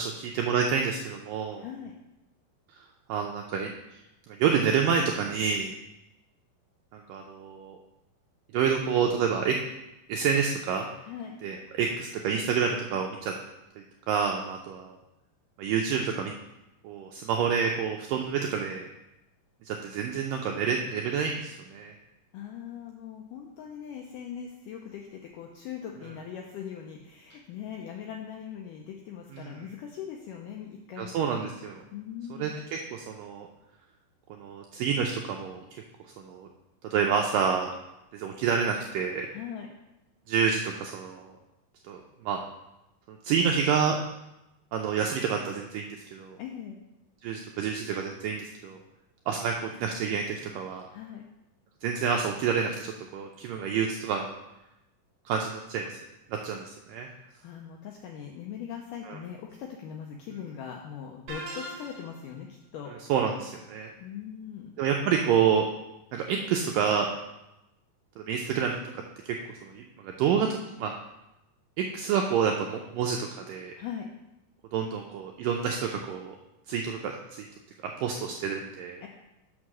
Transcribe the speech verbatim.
ちょっと聞いてもらいたいんですけども、はい。あの、なんか、え夜寝る前とかに、なんかあの、いろいろこう、例えば、え エスエヌエス とかはい。で、X とか Instagram とかを見ちゃったりとか、あとは、ま、YouTube とかみをスマホでこう布団の上とかで見ちゃって全然なんか寝れ寝れないんですよね。ああ、もうほんとにね、エスエヌエス ってよくできてて、こう中毒になりやすいように、ね、やめられないようにできてますから難うん。しいですよね、みいっかいあ、そう見たら。なんですよ。うーそれん。で結構その、この次の日とかも結構その、例えば朝、全然起きられなくて、はい。じゅうじとかその、ちょっと、ま、その次の日が、あの、休みとかあったら全然いいんですけど、ええ。じゅうじとかじゅういちじとか全然いいんですけど、朝早く起きなくちゃいけない時とかは、はい。全然朝起きられなくてちょっとこう気分が憂鬱とか感じになっちゃいますなっちゃうんですよね。ああ、もう確かに眠りが浅いとね、起きた時のまず気分がもうどっと疲れてますよね、きっと。うん、そうなんですよね。うーん。でもやっぱりこう、なんか X とか、例えば Instagram とかって結構その、いなんか動画とま、X はこうやっぱも文字とかで、はい。こうどんどんこういろんな人がこうツイートとかツイートっていうか、ポストしてるんでえ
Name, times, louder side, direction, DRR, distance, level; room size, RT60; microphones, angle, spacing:
voice 1, 0.0-1.7 3.1-4.0 4.3-5.7 6.9-7.8 8.5-9.6 10.1-10.9 11.4-13.3 14.1-15.0 15.6-16.3 16.8-18.9 19.7-21.9 26.0-26.1 29.3-29.7 31.0-31.8 32.4-33.5 34.3-35.6 36.2-36.5 36.8-37.7 38.1-39.3 40.3-41.4 41.8-42.4 43.1-44.0 44.7-46.4 47.2-48.8 49.3-50.9 51.8-54.2 55.3-56.0 56.3-57.1 59.0-59.2 62.9-63.9 64.8-65.7 66.1-67.1 68.2-68.8 69.2-69.4 69.6-70.9 71.8-73.7 74.7-76.4 76.7-77.5 77.8-79.0, right 6 dB, 85° right, 2 dB, 1.9 m, -28 dB
voice 2, 1.6-1.9 11.1-11.3 22.3-31.1 31.4-31.5 31.9-32.6 39.3-39.7 46.4-46.8 50.9-51.2 57.4-62.9 64.0-64.7 73.8-74.1 79.0-79.1, left 8 dB, 90° left, 1 dB, 1.9 m, -40 dB
sound 1, 61.3-62.3, right 1 dB, 65° right, 3.0 m, -39 dB
6.5 x 6.1 x 6.1 m, 0.93 s
omnidirectional pair, 4.5 m